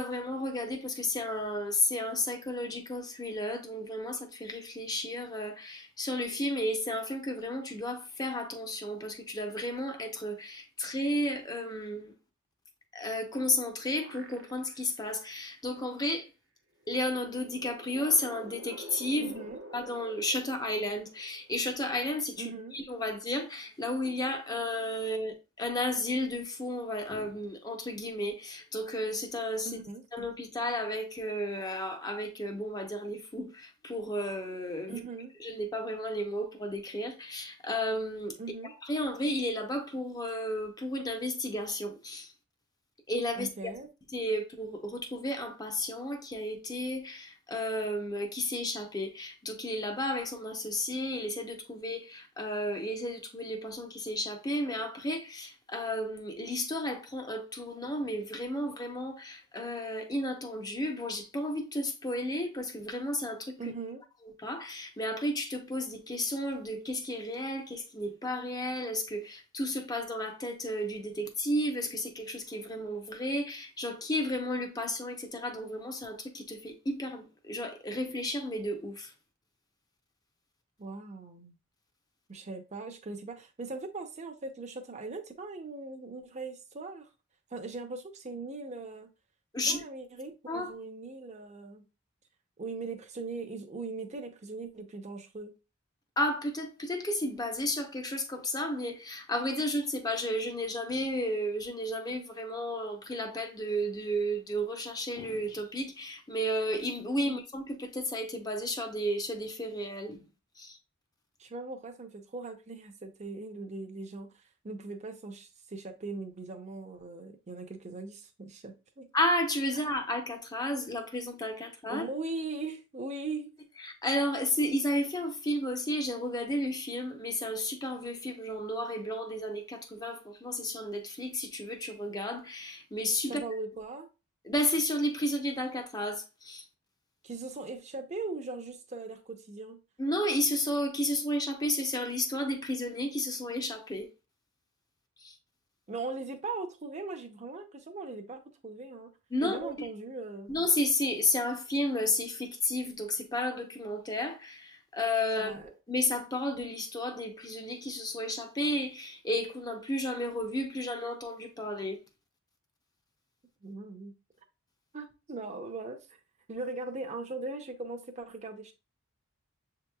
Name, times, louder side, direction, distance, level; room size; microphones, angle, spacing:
voice 1, 0.0-12.1 12.9-16.3 16.9-19.3 19.7-29.8 30.1-35.0 35.4-38.4 38.8-42.3 43.1-43.7 44.1-63.6 64.4-79.1 89.5-89.8 90.5-90.7 96.2-110.2 110.6-110.8 119.1-122.0 123.8-133.4 134.4-136.7 140.0-144.1 145.2-145.4 149.3-149.9 150.5-162.0, left 1 dB, 20° left, 0.6 m, -33 dB
sound 1, 13.7-15.0 15.4-15.5 16.8-21.6, right 1 dB, 85° right, 0.8 m, -49 dB
voice 2, 19.2-19.6 22.4-22.8 29.6-30.0 34.9-35.3 38.4-38.7 43.4-43.9 63.6-64.0 80.8-81.6 82.3-87.1 87.5-89.1 89.7-91.8 92.6-95.5 107.3-107.4 111.4-114.3 114.6-119.1 119.8-119.9 121.9-123.5 133.3-134.1 137.2-139.8 145.9-149.1 149.4-150.5 155.4-155.7 163.6-164.1 164.9-166.0 166.5-168.7, right 3 dB, 35° right, 0.6 m, -40 dB
7.1 x 2.9 x 2.3 m
head